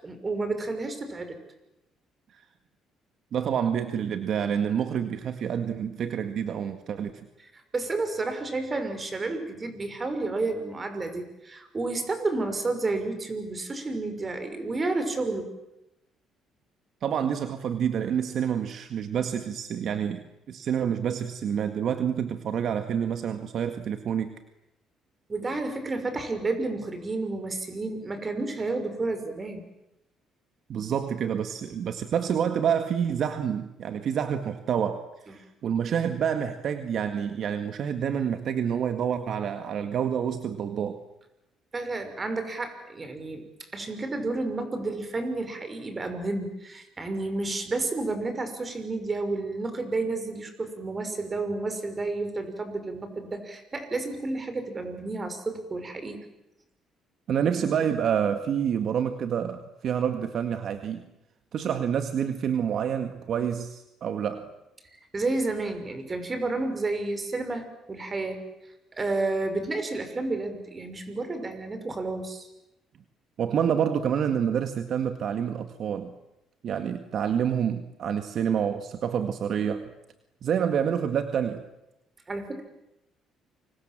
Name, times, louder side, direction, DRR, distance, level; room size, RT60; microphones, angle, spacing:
voice 1, 0.0-1.4 7.7-15.5 25.3-29.6 35.3-35.4 41.7-43.5 43.7-56.3 65.1-68.4 68.9-72.5 82.3-82.6, right 3 dB, 25° right, 8 dB, 5.9 m, -31 dB
voice 2, 3.3-7.1 17.0-24.4 30.7-41.0 57.3-61.1 61.5-64.5 73.4-76.1 76.6-79.9 80.4-81.6, right 8 dB, 60° right, 7 dB, 1.9 m, -28 dB
29.0 x 25.5 x 7.7 m, 0.90 s
cardioid pair, 95°, 0 cm